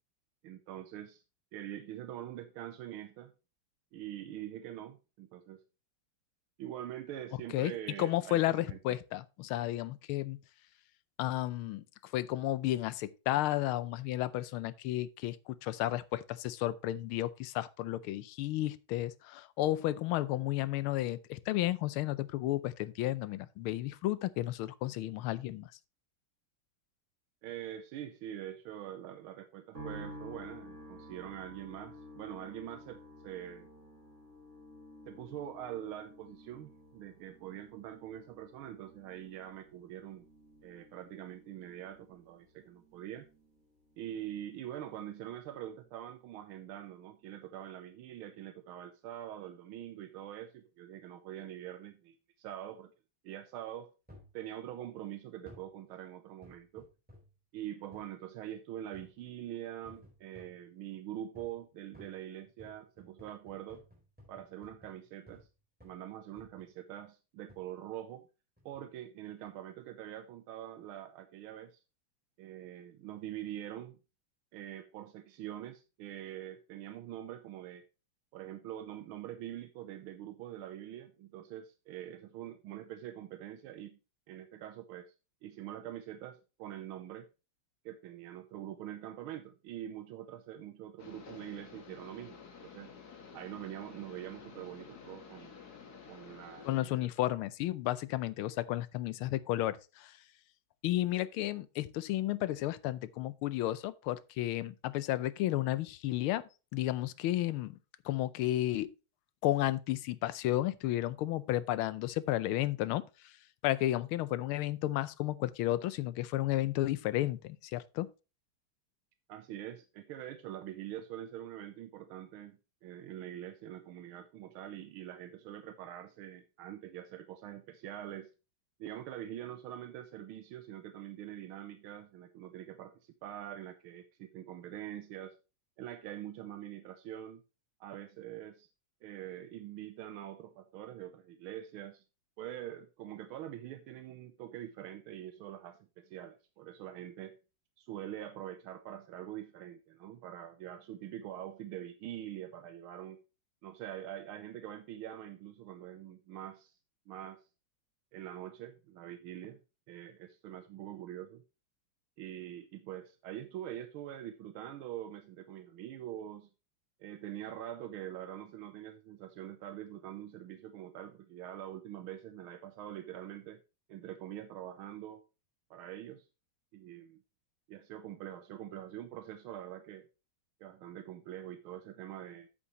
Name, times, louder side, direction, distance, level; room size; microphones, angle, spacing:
voice 1, 0.4-1.2 1.5-3.3 3.9-5.6 6.6-9.0 27.4-33.7 35.1-40.2 40.6-43.3 44.0-52.9 53.2-53.9 54.3-56.9 57.5-63.8 64.3-65.5 65.8-68.3 68.6-71.8 72.4-74.0 74.5-77.8 78.3-84.0 84.3-85.1 85.4-87.3 87.8-92.9 93.3-95.5 96.1-96.9 119.3-128.3 128.8-135.4 135.8-137.4 137.8-138.7 139.0-142.0 142.4-147.4 147.8-153.2 153.6-156.7 157.1-157.4 158.1-159.6 159.9-161.4 162.2-166.5 167.0-173.6 173.9-175.2 175.7-176.2 176.7-177.2 177.7-180.1 180.6-182.5, right 12 dB, 85° right, 1.6 m, -44 dB
voice 2, 8.0-10.4 11.2-25.7 96.6-100.2 100.8-107.8 108.0-108.9 109.4-113.3 113.6-118.1, left 15 dB, 85° left, 1.5 m, -33 dB
sound 1, 29.7-45.0 45.3-46.1, equal, 35° right, 2.6 m, -53 dB
kicking medium-box, 54.1-54.4 55.4-55.8 56.4-57.4 57.9-58.1 58.9-59.3 59.8-60.6 61.3-61.6 61.9-65.5 65.8-66.0 66.4-66.8 67.5-67.7 68.6-68.9 69.5-69.6, equal, 5° right, 4.0 m, -58 dB
sound 2, 91.0-96.8, left 6 dB, 50° left, 2.0 m, -51 dB
8.4 x 8.3 x 3.0 m
omnidirectional pair, 2.3 m